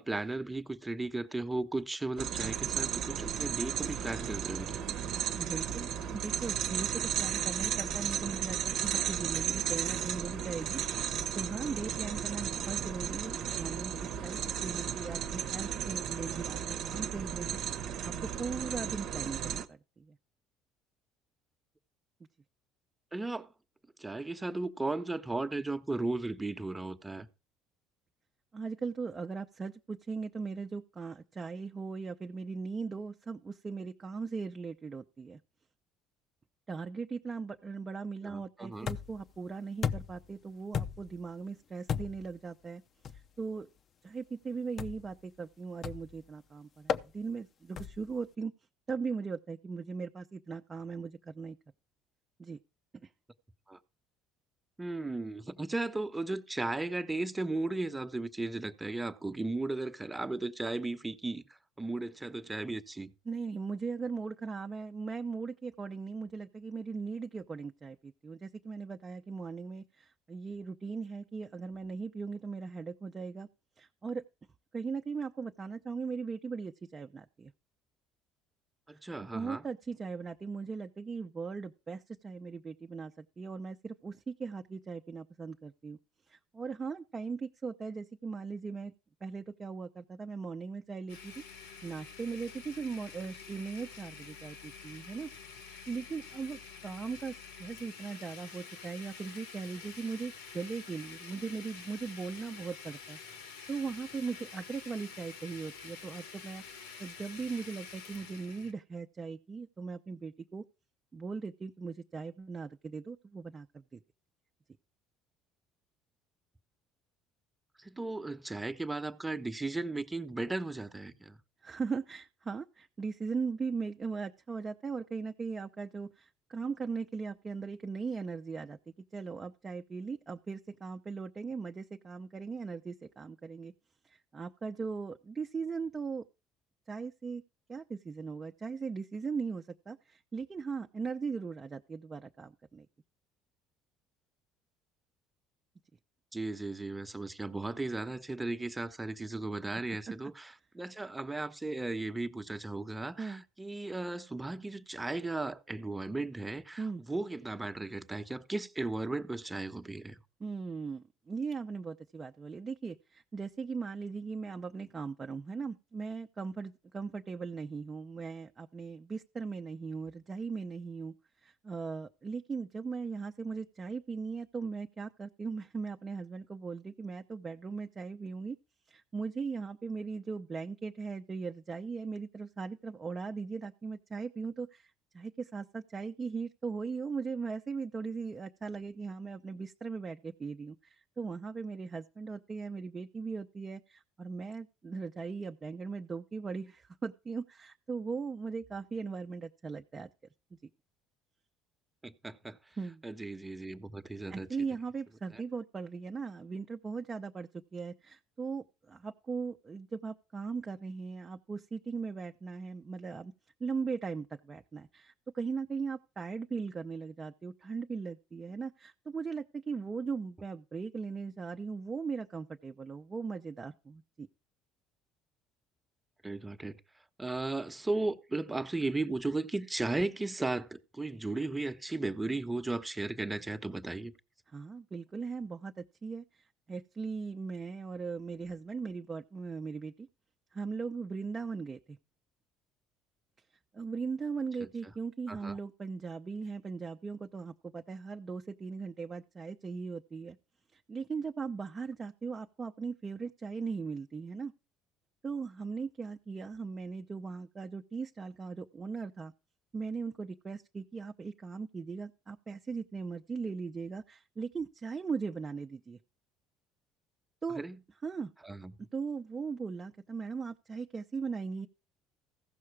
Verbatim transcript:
Planner भी कुछ ready करते हो, कुछ मतलब चाय के साथ कुछ अपने डे को भी प्लान करते हो क्या? बिल्कुल, देखो डे को तो प्लान करना ही पड़ता है, नहीं तो मुझे लगता है कि आपकी ज़िंदगी भी कहीं न कहीं रुक जाएगी। तो हाँ, डे प्लान करना बहुत ज़रूरी है। मॉर्निंग किस टाइम से होगी, आपकी हेल्थ से रिलेटेड, आपके काम से रिलेटेड, आपको पूरा दिन प्लानिंग करनी पड़ती है। जी। अच्छा, चाय के साथ वो कौन-सा थॉट है जो आपको रोज़ रिपीट हो रहा होता है? आजकल तो अगर आप सच पूछेंगे तो मेरा जो का चाय हो या फिर मेरी नींद हो, सब उससे मेरे काम से रिलेटेड होती है। टारगेट इतना ब बड़ा मिला अच्छा, होता हाँ, है कि हाँ। उसको आप पूरा नहीं कर पाते, तो वो आपको दिमाग में स्ट्रेस देने लग जाता है। तो चाय पीते भी मैं यही बातें करती हूँ, अरे मुझे इतना काम पड़ा है। दिन में जब शुरू होती हूँ, तब भी मुझे होता है कि मुझे मेरे पास इतना काम है, मुझे करना ही करना है। जी। हाँ। हुँ, अच्छा तो जो चाय का टेस्ट है मूड के हिसाब से भी चेंज लगता है क्या आपको? कि मूड अगर खराब है तो चाय भी फीकी, मूड अच्छा है तो चाय भी अच्छी? नहीं, नहीं, मुझे अगर मूड ख़राब है, मैं मूड के अकॉर्डिंग नहीं, मुझे लगता है कि मेरी नीड के अकॉर्डिंग चाय पीती हूँ। जैसे कि मैंने बताया कि मॉर्निंग में ये रूटीन है कि अगर मैं नहीं पीऊँगी तो मेरा हेडेक हो जाएगा। और कहीं न कहीं मैं आपको बताना चाहूँगी, मेरी बेटी बड़ी अच्छी चाय बनाती है। अच्छा, हाँ, बहुत हाँ। अच्छी चाय बनाती है, मुझे लगता है कि वर्ल्ड बेस्ट चाय मेरी बेटी बना सकती है और मैं सिर्फ़ उसी के हाथ की चाय पीना पसंद करती हूँ। और हाँ, टाइम फ़िक्स होता है, जैसे कि मान लीजिए मैं पहले तो क्या हुआ करता था, मैं मॉर्निंग में चाय लेती थी, नाश्ते में लेती थी, फिर मॉ अ, इवनिंग में चार बजे चाय पीती हूँ, है ना? लेकिन अब काम का स्ट्रेस इतना ज़्यादा हो चुका है, या फिर ये कह लीजिए कि मुझे गले के लिए मुझे मेरी मुझे बोलना बहुत पड़ता है। तो वहाँ पे मुझे अदरक वाली चाय चाहिए होती है, तो अब तो मैं जब भी मुझे लगता है कि मुझे नीड है चाय की, तो मैं अपनी बेटी को बोल देती हूँ कि मुझे चाय बना के दे दो, तो वो बनाकर दे देती है। जी। अच्छा तो अ, चाय के बाद आपका डिसीज़न मेकिंग बेटर हो जाता है क्या? हाँ, डिसीज़न भी मेक वो अच्छा हो जाता है, और कहीं न कहीं आपका जो काम करने के लिए आपके अंदर एक नई एनर्जी आ जाती है कि चलो अब चाय पी ली, अब फिर से काम पे लौटेंगे, मज़े से काम करेंगे, एनर्जी से काम करेंगे। आपका जो डिसीज़न तो चाय से क्या डिसीज़न होगा? चाय से डिसीज़न नहीं हो सकता, लेकिन हाँ, एनर्जी ज़रूर आ जाती है दोबारा काम करने की। जी। जी, जी, जी, मैं समझ गया। बहुत ही ज़्यादा अच्छे तरीके से आप सारी चीज़ों को बता रहे हैं ऐसे तो। अच्छा अ, मैं आपसे अ, ये भी पूछना चाहूँगा हुँ, कि अ, सुबह की जो चाय का एनवायरनमेंट है, हुँ। वो कितना मैटर करता है कि आप किस एनवायरनमेंट में उस चाय को पी रहे हो? हुँ, ये आपने बहुत अच्छी बात बोली। देखिए, जैसे कि मान लीजिए कि मैं अब अपने काम पर हूँ, है ना? मैं कम्फ़र्ट कम्फ़र्टेबल नहीं हूँ, मैं अपने बिस्तर में नहीं हूँ, रज़ाई में नहीं हूँ। अ, लेकिन जब मैं यहाँ से मुझे चाय पीनी है, तो मैं क्या करती हूँ, मैं मैं अपने हस्बैंड को बोलती हूँ कि मैं तो बेडरूम में चाय पीऊँगी। मुझे यहाँ पे मेरी जो ब्लैंकेट है, जो ये रज़ाई है, मेरी तरफ सारी तरफ ओढ़ा दीजिए, ताकि मैं चाय पीऊँ तो चाय के साथ-साथ चाय की हीट तो हो ही हो, मुझे वैसे भी थोड़ी-सी अच्छा लगे कि हाँ, मैं अपने बिस्तर में बैठ के पी रही हूँ। तो वहाँ पे मेरे हस्बैंड होते हैं, मेरी बेटी भी होती है, और मैं रज़ाई या ब्लैंकेट में दबकी पड़ी होती हूँ, तो वो मुझे काफ़ी एनवायरनमेंट अच्छा लगता है आजकल। जी। हुँ। जी, जी, जी, बहुत ही ज़्यादा अच्छे एक्चुअली यहाँ तरीके पे से बताया। सर्दी बहुत पड़ रही है ना, विंटर बहुत ज़्यादा पड़ चुकी है। तो आपको जब आप काम कर रहे हैं, आपको सीटिंग में बैठना है, मतलब आप लंबे टाइम तक बैठना है, तो कहीं न कहीं आप टायर्ड फ़ील करने लग जाते हो, ठंड भी लगती है, है ना? तो मुझे लगता है कि वो जो मैं ब्रेक लेने जा रही हूँ, वो मेरा कंफर्टेबल हो, वो मज़ेदार हो। जी। I got it. अ, सो मतलब आपसे ये भी पूछूँगा कि चाय के साथ कोई जुड़ी हुई अच्छी मेमोरी हो जो आप शेयर करना चाहें तो बताइए प्लीज़? हाँ, बिल्कुल है, बहुत अच्छी है। एक्चुअली मैं और मेरे हस्बैंड, मेरी बॉ अ, मेरी बेटी, हम लोग वृंदावन गए थे। वृंदावन अच्छा, गए थे अच्छा। क्योंकि हाँ, हम हाँ। लोग पंजाबी हैं, पंजाबियों को तो आपको पता है हर दो से तीन घंटे बाद चाय चाहिए होती है। लेकिन जब आप बाहर जाते हो, आपको अपनी फ़ेवरेट चाय नहीं मिलती, है ना? तो हमने क्या किया, हम मैंने जो वहाँ का जो टी स्टाल का जो ओनर था, मैंने उनको रिक्वेस्ट की कि आप एक काम कीजिएगा, आप पैसे जितने मर्ज़ी ले लीजिएगा, लेकिन चाय मुझे बनाने दीजिए। तो अरे! हाँ, हाँ, हाँ। तो वो बोला, कहता मैडम आप चाय कैसी बनाएँगी?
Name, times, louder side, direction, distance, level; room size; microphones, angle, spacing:
voice 1, 0.0-4.9 23.1-23.5 24.0-27.3 38.2-38.9 53.7-53.8 54.8-61.4 61.8-63.1 78.9-79.6 117.8-121.4 146.3-160.2 202.0-202.6 203.0-204.5 205.3-205.4 226.2-226.8 227.2-234.1 244.6-244.7 245.3-245.6 267.5-267.8 268.4-268.7, right 2 dB, 15° right, 1.0 m, -36 dB
sound 1, 2.2-19.7, right 9 dB, 60° right, 1.0 m, -34 dB
voice 2, 5.4-10.8 11.3-16.6 16.8-20.2 28.5-35.4 36.7-42.8 43.4-43.7 44.0-48.5 48.9-51.6 52.4-52.6 52.9-53.1 63.3-73.5 73.8-74.2 74.7-77.5 79.2-86.0 86.3-88.9 89.2-91.4 91.8-95.3 95.6-103.2 103.7-110.6 111.1-114.0 121.6-133.7 134.0-136.3 136.9-137.4 137.7-142.9 153.2-153.4 156.8-157.0 160.4-171.1 171.4-178.6 178.9-200.1 202.8-203.0 204.3-213.3 213.6-224.3 234.5-240.1 240.5-242.0 243.7-250.4 250.7-254.5 255.2-259.3 259.7-266.0 267.4-267.6 268.0-268.3 268.8-271.7, right 5 dB, 30° right, 0.7 m, -39 dB
sound 2, 38.9-39.3 39.8-40.3 40.7-41.2 41.9-42.3 43.0-43.3 44.8-45.1 45.8-46.2 46.9-47.1 47.8-48.1, left 7 dB, 50° left, 0.7 m, -35 dB
Domestic sounds home sounds, 91.1-108.7, left 6 dB, 80° left, 1.5 m, -48 dB
15.0 x 6.4 x 4.8 m
hypercardioid pair, 60°, 0 cm